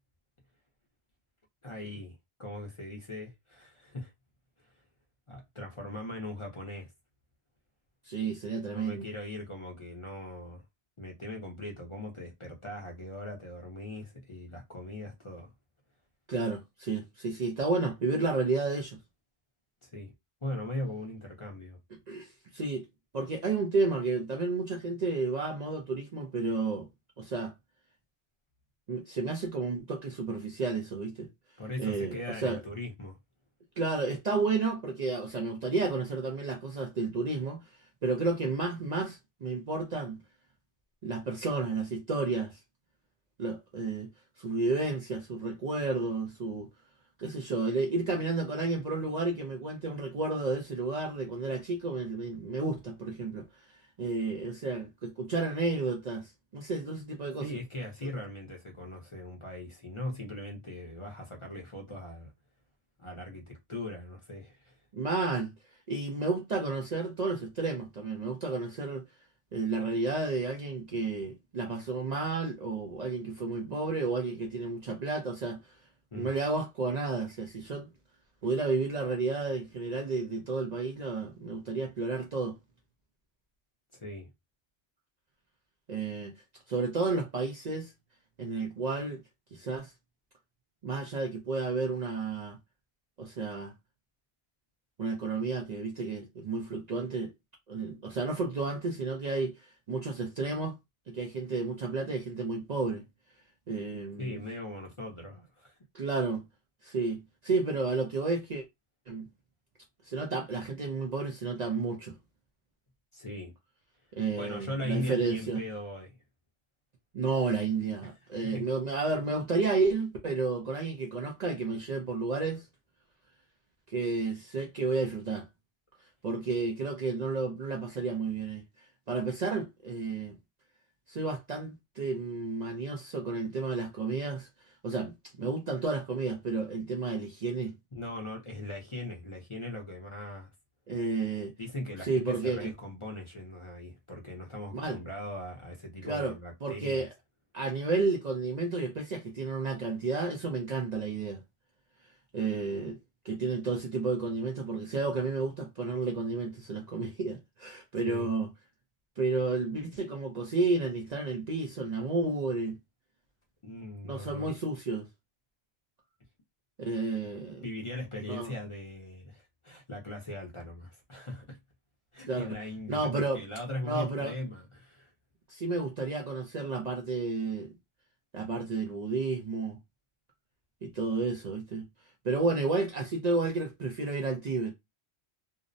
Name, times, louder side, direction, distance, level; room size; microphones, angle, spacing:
voice 1, 1.6-4.1 5.3-6.9 8.6-10.6 11.0-15.5 19.8-20.1 20.4-21.8 31.6-33.2 57.4-62.3 63.0-64.8 76.1-76.3 83.9-84.3 104.2-105.7 113.1-113.5 114.4-116.2 118.0-118.1 118.4-118.7 137.9-140.5 141.6-147.1 158.0-158.3 163.6-164.5 167.6-171.6 172.1-175.1, left 1 dB, 35° left, 0.6 m, -40 dB
voice 2, 8.1-9.1 16.3-19.0 22.1-22.8 23.1-26.9 27.2-27.5 28.9-31.3 31.8-32.6 33.8-37.7 38.0-40.2 41.0-42.6 43.4-44.1 44.4-46.7 47.2-53.5 54.0-57.5 64.9-65.5 65.9-69.0 69.5-75.6 76.1-77.9 78.4-82.6 85.9-86.4 86.7-87.9 88.4-89.2 89.5-89.9 90.8-92.6 93.2-93.7 95.0-97.3 97.7-99.6 99.9-100.8 101.1-103.0 103.7-104.4 105.9-106.5 106.8-108.7 109.1-109.3 110.1-112.2 114.1-115.6 117.1-122.7 123.9-125.5 126.2-128.6 129.1-130.4 131.1-134.5 134.8-137.8 140.9-141.5 142.0-142.7 144.7-145.0 146.0-146.4 146.6-147.1 147.5-151.4 152.3-153.0 153.2-158.5 159.2-162.8 164.0-165.1 166.8-167.7 168.3-168.5 172.3-172.6 172.9-173.4 173.8-174.3 175.5-177.8 178.3-179.8 180.8-181.9 182.2-184.7, right 3 dB, 55° right, 0.5 m, -31 dB
2.6 x 2.0 x 2.5 m
omnidirectional pair, 1.1 m